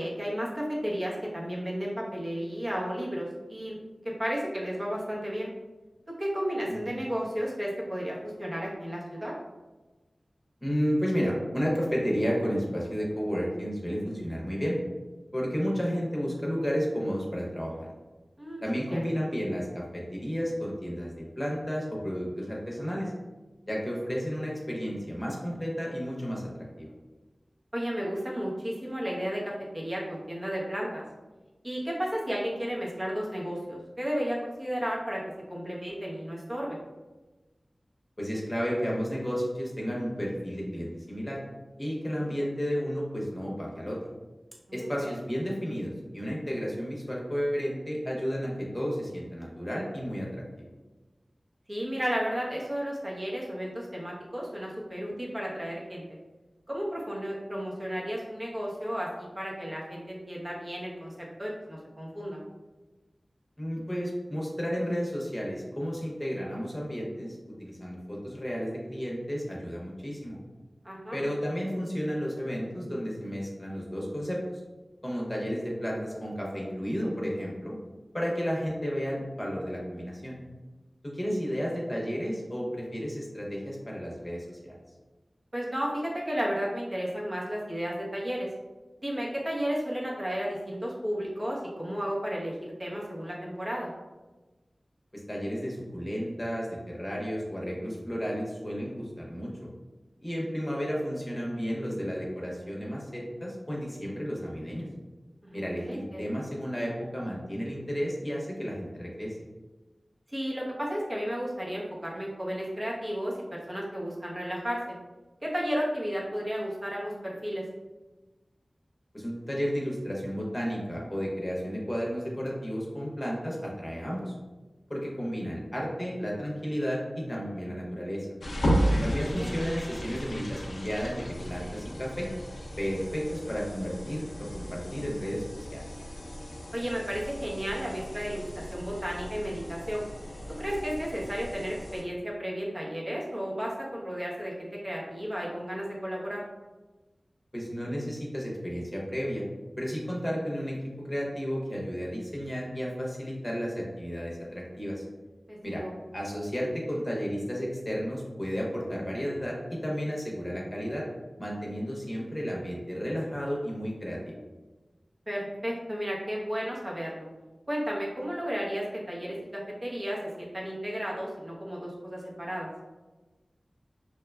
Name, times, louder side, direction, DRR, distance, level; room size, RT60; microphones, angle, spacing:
voice 1, 0.0-3.7 4.2-5.5 6.2-9.3 18.4-18.6 18.9-19.0 27.7-31.0 31.6-35.2 35.5-36.8 44.7-45.1 51.7-56.0 56.7-61.1 61.4-62.4 70.8-71.2 85.5-88.5 89.0-93.9 105.4-106.2 110.3-115.0 115.4-117.6 128.8-129.0 129.3-129.6 136.7-140.0 140.6-146.4 155.5-155.9 165.3-167.3 167.7-172.7, equal, 35° right, -4 dB, 0.7 m, -33 dB
voice 2, 10.6-14.8 15.3-17.9 18.6-23.1 23.7-26.5 26.8-26.9 38.2-41.4 41.8-44.0 44.7-50.4 63.6-70.4 71.1-74.4 75.0-77.7 78.1-80.4 81.0-84.7 95.1-99.5 100.2-104.9 105.5-109.4 119.1-124.3 124.9-128.3 129.0-132.3 132.8-134.2 134.5-135.8 147.5-149.4 149.8-150.8 151.1-155.0 155.6-155.8 156.1-161.0 161.4-164.4, equal, 25° left, -3 dB, 0.8 m, -32 dB
sound 1, 128.4-142.0, equal, 80° left, 0.3 m, -34 dB
2.9 x 2.2 x 2.2 m, 1.2 s
wide cardioid pair, 45°, 0 cm